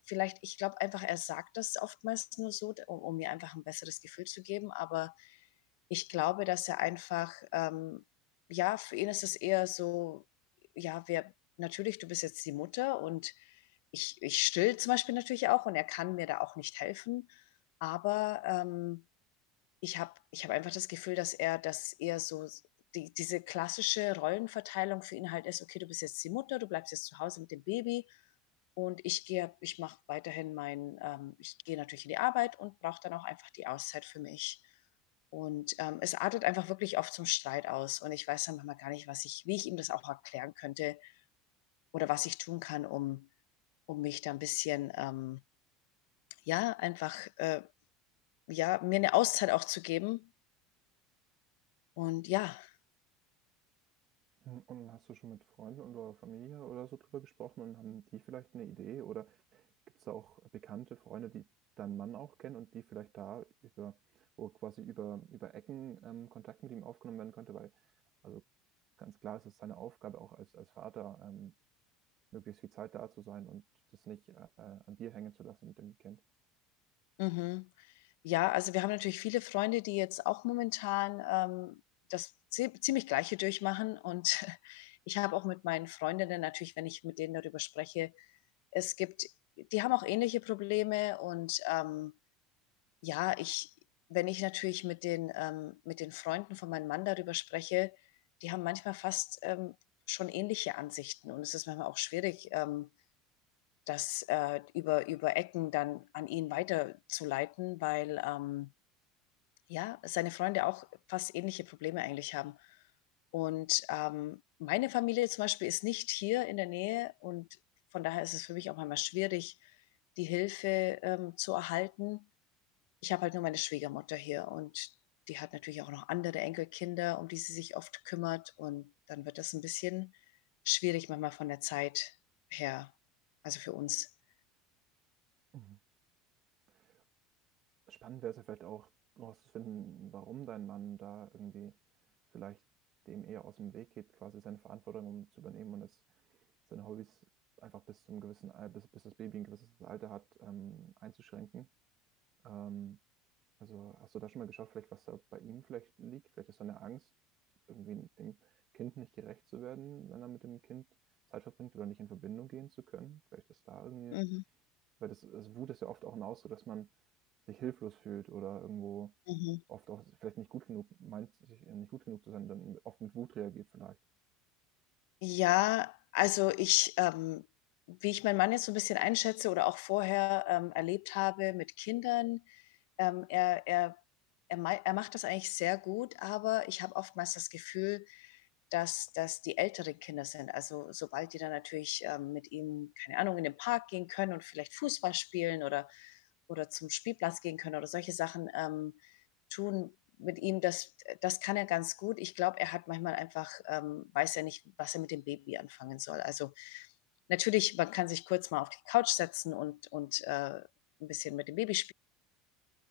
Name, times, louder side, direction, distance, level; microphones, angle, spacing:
voice 1, 0.1-5.4 5.9-8.0 8.5-10.2 10.8-11.3 11.6-13.5 13.9-17.3 17.8-19.0 19.8-22.6 22.9-28.1 28.8-34.6 35.3-41.1 41.9-43.3 43.9-45.4 46.5-47.7 48.5-50.3 52.0-52.7 77.2-77.9 78.2-81.8 82.1-88.3 88.7-89.3 89.6-92.1 93.0-93.7 94.1-98.0 98.4-99.7 100.1-102.9 103.9-108.7 109.7-112.6 113.3-117.5 117.9-119.5 120.2-122.2 123.0-124.9 125.3-130.1 130.7-132.1 132.5-132.9 133.4-134.1 164.1-164.4 169.3-169.6 175.2-177.5 177.9-182.6 183.0-184.0 184.5-188.4 188.7-196.2 196.5-198.9 199.5-199.9 200.2-206.9 207.3-210.7 211.0-211.9, left 21 dB, 80° left, 0.6 m, -34 dB
voice 2, 54.4-59.7 60.0-61.5 61.8-68.0 68.2-68.4 69.0-71.5 72.3-73.6 73.9-76.2 135.5-135.8 136.7-137.0 137.9-138.9 139.2-141.7 142.3-142.6 143.0-147.2 147.6-151.7 152.4-153.0 153.6-157.1 157.7-160.8 161.3-164.2 165.0-166.9 167.5-169.1 169.7-174.0, right 11 dB, 40° right, 1.3 m, -46 dB
supercardioid pair, 145°, 0 cm